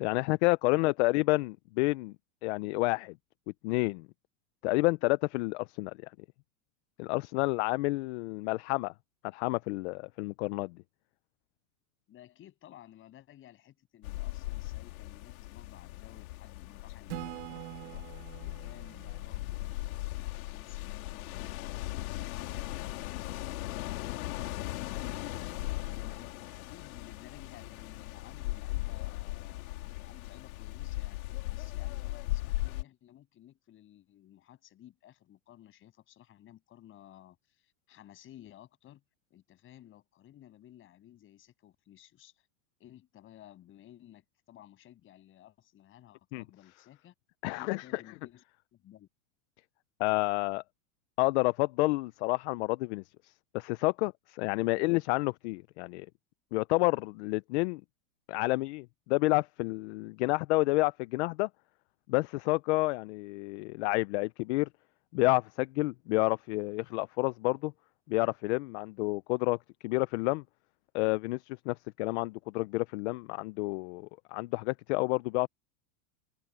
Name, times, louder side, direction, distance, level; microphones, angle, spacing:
voice 1, 0.0-2.1 2.4-3.1 3.6-4.1 4.6-6.1 7.0-8.9 9.3-10.8 46.3-46.4 47.4-48.0 50.0-50.6 51.2-56.1 56.5-57.8 58.3-61.5 62.1-64.7 65.1-67.7 68.1-69.6 69.8-70.4 70.9-75.5, left 23 dB, 55° left, 0.5 m, -29 dB
voice 2, 12.1-18.1 18.4-21.8 22.2-29.7 30.0-31.2 31.5-39.0 39.3-42.4 42.8-47.1 47.5-48.4 48.7-49.1 54.7-55.0, left 12 dB, 30° left, 7.5 m, -55 dB
sound 1, 14.0-32.8, left 18 dB, 80° left, 3.1 m, -38 dB
Acoustic guitar / Strum, 17.1-20.6, right 20 dB, 55° right, 1.8 m, -45 dB
supercardioid pair, 165°, 42 cm